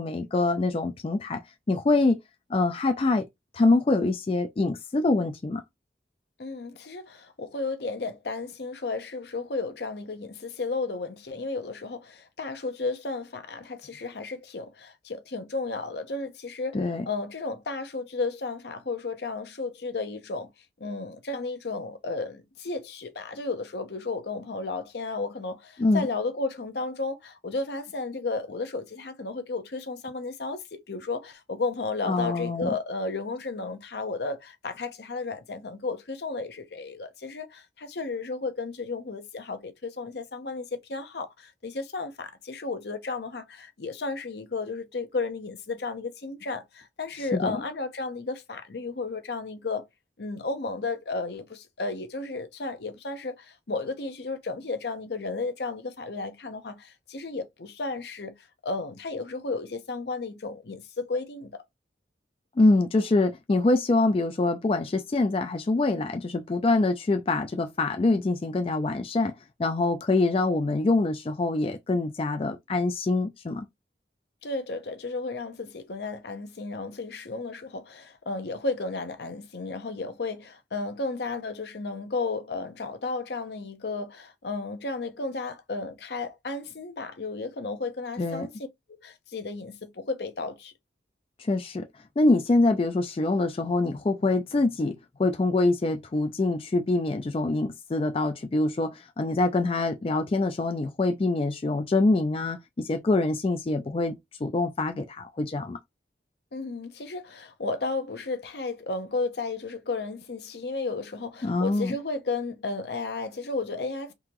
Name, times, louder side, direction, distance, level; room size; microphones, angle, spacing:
voice 1, 0.0-1.4 1.7-2.2 2.5-3.3 3.5-5.6 16.7-17.1 25.8-26.1 32.1-32.7 47.2-47.6 62.6-69.3 69.6-73.7 88.2-88.5 91.4-91.9 92.2-105.8 111.4-111.9, left 2 dB, 30° left, 0.3 m, -25 dB
voice 2, 6.4-16.8 17.1-20.5 20.8-49.9 50.2-58.3 58.6-61.6 74.4-88.5 89.0-90.7 106.5-114.1, left 3 dB, 70° left, 0.7 m, -33 dB
3.7 x 2.9 x 3.0 m
head